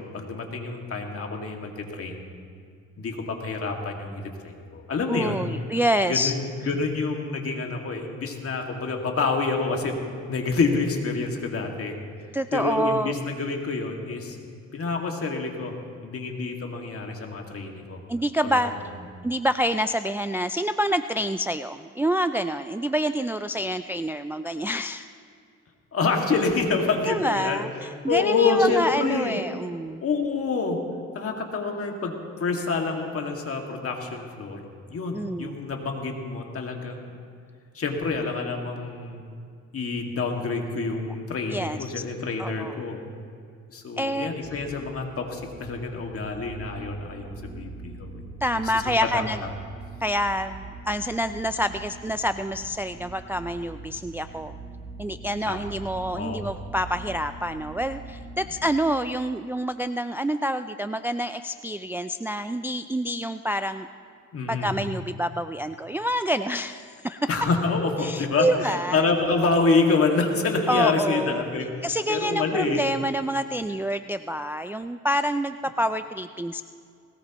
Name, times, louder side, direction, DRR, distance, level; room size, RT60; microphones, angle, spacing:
voice 1, 0.0-2.3 3.0-4.1 4.4-5.5 6.1-10.0 10.3-11.9 12.5-14.4 14.7-15.7 16.0-18.0 18.4-18.6 25.9-27.6 28.1-29.4 30.0-30.8 31.1-37.1 37.7-39.2 39.7-43.0 43.7-48.2 48.9-49.5 55.5-55.7 56.1-56.5 64.3-64.7 67.3-71.7 72.1-72.9, left 4 dB, 50° left, 2 dB, 2.2 m, -27 dB
voice 2, 5.1-6.3 12.3-13.1 18.1-18.7 19.2-25.1 27.1-30.0 35.1-35.6 41.5-42.0 42.4-42.8 44.0-44.3 48.4-49.4 50.0-54.6 55.0-63.9 64.5-67.2 68.0-69.1 70.7-71.5 71.8-76.6, equal, 5° right, 10 dB, 0.3 m, -27 dB
sound 1, 44.4-58.7, right 3 dB, 25° right, 1.5 m, -43 dB
20.0 x 18.5 x 3.0 m, 2.3 s
cardioid pair, 90°, 30 cm